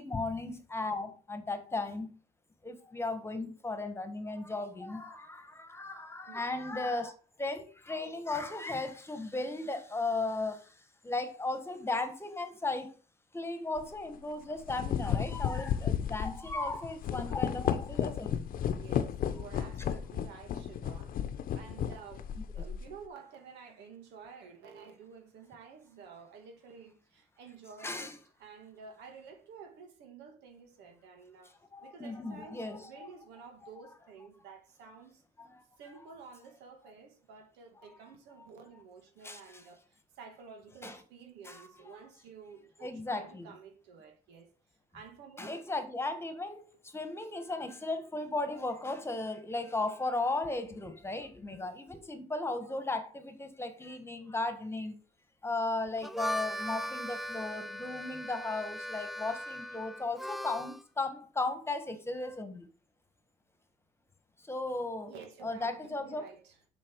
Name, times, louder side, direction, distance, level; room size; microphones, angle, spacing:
voice 1, 0.0-2.1 2.6-7.1 7.4-12.9 13.3-18.5 27.8-28.2 31.7-33.1 35.4-35.6 38.4-38.5 39.2-39.6 40.8-41.0 41.4-41.7 42.8-43.5 45.4-55.0 55.4-62.7 64.4-65.1 65.4-66.2, left 2 dB, 15° left, 1.5 m, -36 dB
sound 1, 13.8-14.0 14.5-22.9, left 9 dB, 55° left, 0.9 m, -33 dB
voice 2, 18.6-31.5 31.8-35.2 35.8-44.5 44.9-45.6 65.1-66.6, right 6 dB, 90° right, 2.2 m, -51 dB
Harmonica, 55.9-60.8, equal, ahead, 0.3 m, -38 dB
7.6 x 6.2 x 4.7 m
cardioid pair, 110°, 17 cm